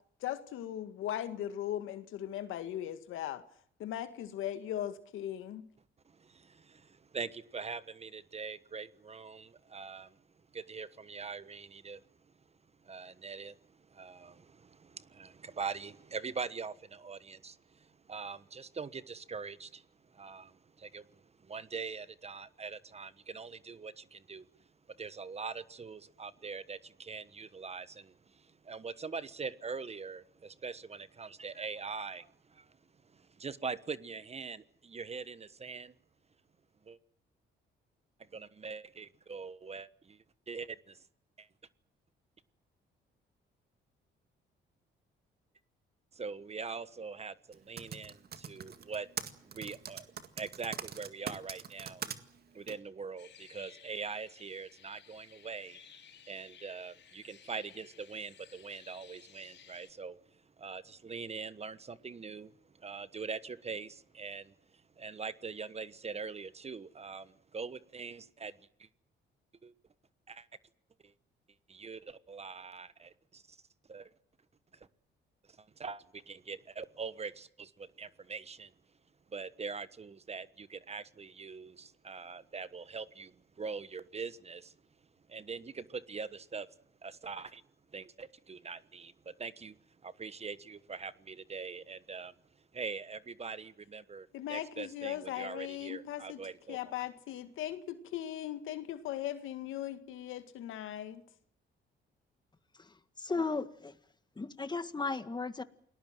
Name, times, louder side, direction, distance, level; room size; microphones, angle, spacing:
voice 1, 0.2-3.4 3.8-5.7 94.3-96.4 96.7-101.2, left 12 dB, 85° left, 2.0 m, -38 dB
voice 2, 6.0-10.2 10.5-12.3 12.8-35.9 36.8-37.0 38.2-41.0 41.4-41.5 46.1-49.1 49.4-52.1 52.5-55.8 56.3-64.5 65.0-68.9 69.6-69.7 70.3-70.5 71.0-71.1 71.7-73.6 73.9-74.1 74.7-74.9 75.5-78.7 79.3-84.8 85.3-86.7 87.0-87.6 87.9-89.8 90.0-92.3 92.7-97.1, right 5 dB, 30° right, 1.2 m, -43 dB
Typing, 47.5-52.2 52.7-52.8, right 7 dB, 50° right, 2.0 m, -41 dB
sound 1, 53.2-59.9, left 8 dB, 65° left, 5.1 m, -57 dB
voice 3, 103.2-103.9 104.4-105.6, left 3 dB, 20° left, 1.8 m, -35 dB
28.5 x 19.5 x 7.6 m
cardioid pair, 90°, 20 cm